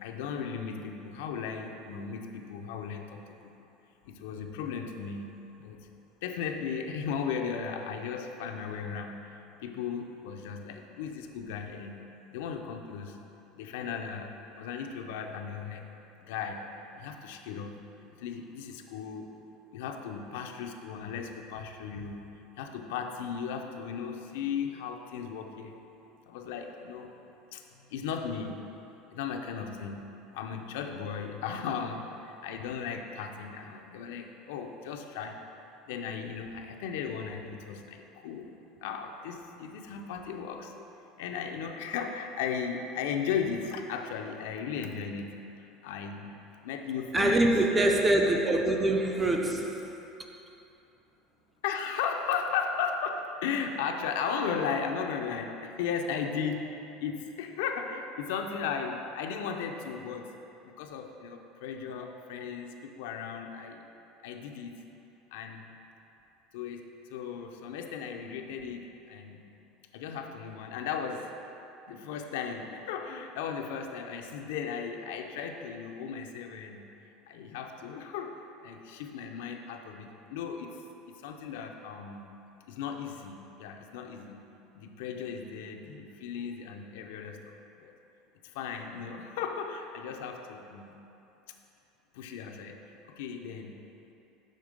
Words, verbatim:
I don't really meet people. How will I you know, meet people? How will I talk to people? It was a problem to me. But definitely, one way or the other, I just find my way around. People was just like, who is this cool guy? And they want to come close. They find out that I was an introvert and they were like, guy, you have to shake it up. At least this is cool. You have to pass through school and let's go pass through you. You have to party. You have to, you know, see how things work here. I was like, you know, it's not me. It's not my kind of thing. I'm a church boy. Um, I don't like partying. And they were like, oh, just try. Then I, you know, I attended one and it was like, cool. Ah, this is this how party works? And I, you know, I I enjoyed it. Actually, I really enjoyed it. I met new I think friends. we tested the forbidden fruits. Actually, I won't gonna lie. I'm not gonna lie. Yes, I did. It's it's something I I didn't want it to, but because of you know pressure, friends, people around, I I did it, and to a, to some extent I regretted it, and I just have to move on. And that was the first time. That was the first time. And since then, I I tried to you know, hold myself, and I have to like shift my mind out of it. No, it's it's something that um it's not easy. Yeah, it's not easy. The pressure is there, the feelings and every other stuff. But it's fine. You know, I just have to um, push it aside. Okay, then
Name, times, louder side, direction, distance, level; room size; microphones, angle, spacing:
voice 1, 0.0-3.5 4.0-5.3 5.6-5.9 6.2-12.0 12.3-13.2 13.6-15.9 16.2-16.6 16.9-17.8 18.2-19.3 19.7-22.2 22.6-25.7 26.3-27.1 27.5-27.6 27.9-28.6 29.1-30.0 30.3-35.4 35.9-38.5 38.8-40.7 41.2-45.3 45.8-46.4 46.6-47.5 48.2-48.3 51.6-60.3 60.6-63.9 64.2-64.8 65.3-65.7 66.5-69.4 69.9-71.3 71.9-76.8 77.3-80.7 81.1-82.3 82.7-84.4 84.7-87.5 87.8-87.9 88.4-91.0 92.1-92.8 93.1-93.7, left 6 dB, 80° left, 0.5 m, -36 dB
voice 2, 47.1-50.0, right 1 dB, 10° right, 0.3 m, -25 dB
6.5 x 3.7 x 5.0 m
cardioid pair, 175°, 0 cm